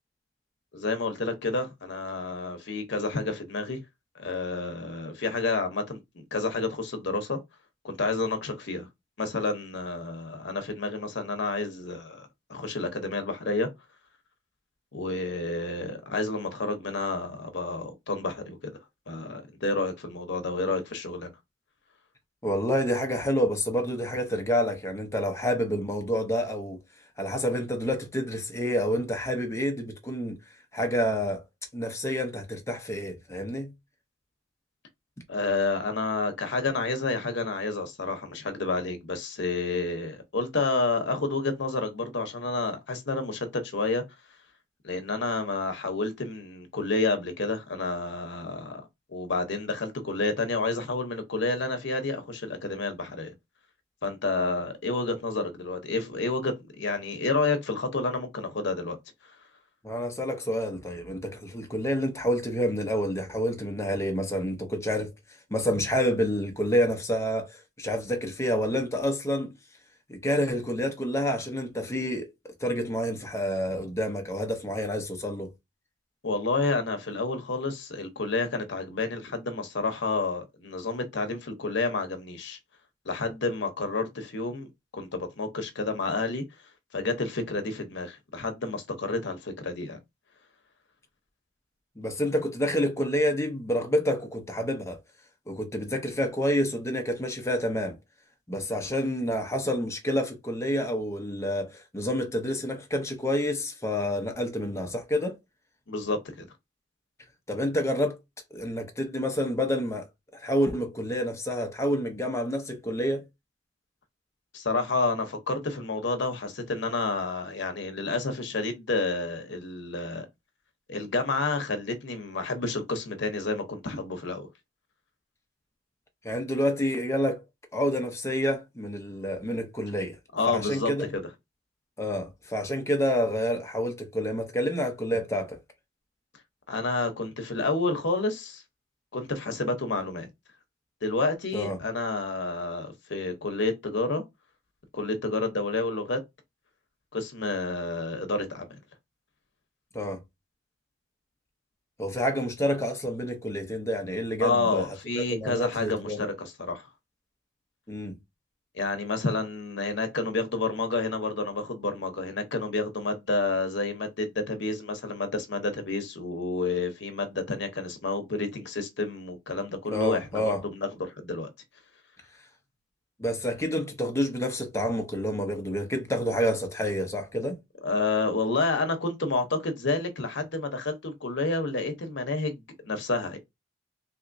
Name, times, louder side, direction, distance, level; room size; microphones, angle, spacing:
voice 1, 0.7-3.8 4.2-7.4 7.8-8.9 9.2-13.7 14.9-18.8 19.1-21.3 35.3-44.0 44.8-48.8 49.1-53.3 54.0-59.0 59.2-59.4 76.2-82.6 83.0-84.7 84.9-86.4 86.9-90.0 105.9-106.5 114.5-120.3 120.9-124.5 130.3-131.2 136.7-138.6 139.1-140.3 141.0-144.2 144.9-146.2 147.1-148.8 154.4-156.9 158.7-171.5 177.8-183.4, left 3 dB, 65° left, 0.8 m, -29 dB
voice 2, 22.4-26.8 27.2-30.4 30.7-31.4 31.7-33.7 59.8-65.1 65.5-69.5 70.1-75.5 92.0-95.0 95.5-98.0 98.5-105.4 107.5-108.2 108.5-110.1 110.3-113.2 126.2-127.4 127.7-130.2 130.5-131.1 132.0-135.6 141.5-141.8 149.9-150.2 152.0-154.8 155.2-156.3 157.9-158.2 169.9-170.6 173.2-177.6, equal, 15° left, 0.6 m, -28 dB
3.5 x 2.8 x 2.6 m
head